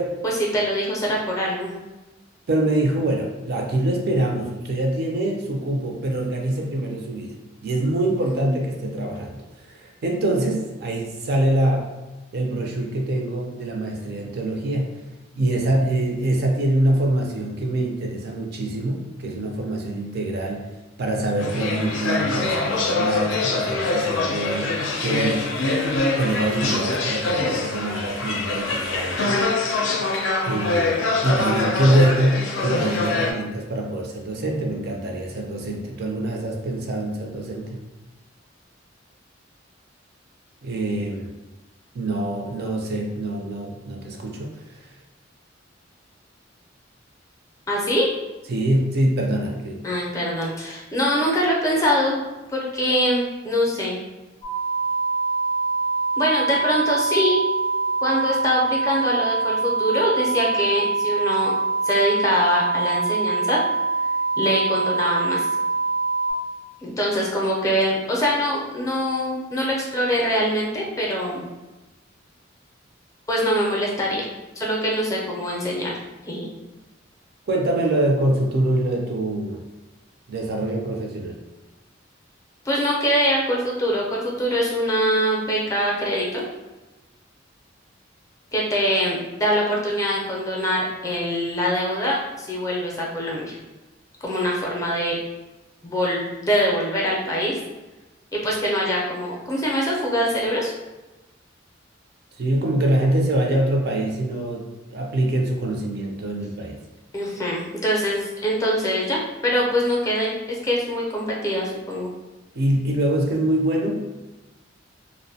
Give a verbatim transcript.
Pues si te lo dijo será por algo. Pero me dijo, bueno, aquí lo esperamos, usted ya tiene su cupo, pero organice primero su vida. Y es muy importante que esté trabajando. Entonces, ahí sale la, el brochure que tengo de la maestría en teología. Y esa, eh, esa tiene una formación que me interesa muchísimo, que es una formación integral para saber cómo para poder ser docente. Me encantaría ser docente. ¿Tú alguna vez has pensado en ser docente? Eh, no, no sé, no, no, no te escucho. ¿Así? Sí, sí, perdona. que- Ay, perdón. No, nunca lo he pensado porque, no sé. Bueno, de pronto sí, cuando estaba aplicando a lo de Colfuturo, decía que si uno se dedicaba a la enseñanza, le condonaban más. Entonces, como que, o sea, no, no, no lo exploré realmente, pero pues no me molestaría. Solo que no sé cómo enseñar. Y Cuéntame lo de Colfuturo y lo de tu desarrollo profesional. pues no quedé a Colfuturo. Colfuturo es una beca crédito que te da la oportunidad de condonar el- la deuda si vuelves a Colombia, como una forma de, vol- de devolver al país y pues que no haya como, ¿cómo se llama eso? Fuga de cerebros. Sí, como que la gente se vaya a otro país y no apliquen su conocimiento en el país. Ujú. Entonces, entonces ya, pero pues no quedé, es que es muy competida, supongo. Y, y luego es que es muy bueno.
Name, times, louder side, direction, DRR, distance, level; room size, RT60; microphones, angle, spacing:
voice 1, 0.2-1.7 8.2-8.5 47.7-48.1 49.8-52.2 52.5-54.0 56.2-57.4 58.0-61.5 61.8-63.6 64.4-65.5 66.8-71.4 73.3-74.3 74.6-75.9 76.2-76.5 82.6-86.4 88.5-93.6 94.2-95.2 95.8-97.6 98.3-100.7 107.1-112.1, equal, 15° left, -3 dB, 0.5 m, -23 dB
voice 2, 2.5-7.3 7.6-9.4 9.7-11.9 12.3-14.9 15.3-20.7 21.0-24.7 25.0-25.6 26.2-29.8 30.4-37.8 40.6-41.3 41.9-44.5 48.5-49.8 77.5-79.6 80.3-81.4 102.4-106.8 112.5-114.0, right 1 dB, 55° right, 1 dB, 0.4 m, -24 dB
sound 1, 21.4-33.3, left 3 dB, 75° left, 0.4 m, -24 dB
sound 2, 54.4-66.3, right 3 dB, 75° right, 0.8 m, -24 dB
2.5 x 2.0 x 2.7 m, 1.1 s
head